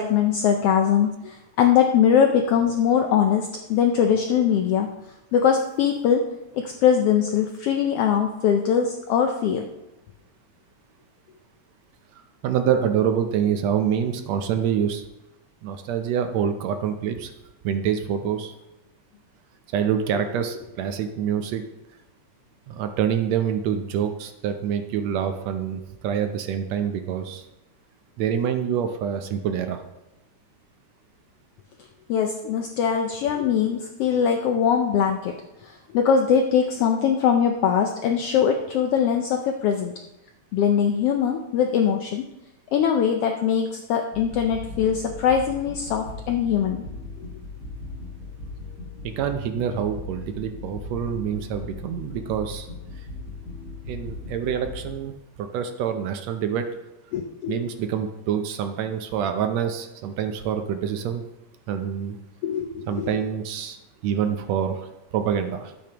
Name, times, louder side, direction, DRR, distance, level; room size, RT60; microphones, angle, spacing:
voice 1, 0.0-4.9 5.3-6.2 6.5-9.6 32.1-35.3 35.6-39.9 40.5-42.2 42.7-46.8 57.1-57.6 62.4-63.1, left 8 dB, 80° left, 4 dB, 1.3 m, -22 dB
voice 2, 12.4-15.0 15.6-17.3 17.6-18.5 19.7-21.6 22.7-27.4 28.2-29.8 49.0-52.7 53.9-55.1 55.4-56.7 57.5-61.2 61.7-62.2 62.9-63.8 64.0-65.7, right 8 dB, 75° right, 7 dB, 1.7 m, -26 dB
sound 1, 44.1-54.9, left 2 dB, 40° left, 1.4 m, -38 dB
12.0 x 8.6 x 2.9 m, 0.94 s
omnidirectional pair, 3.3 m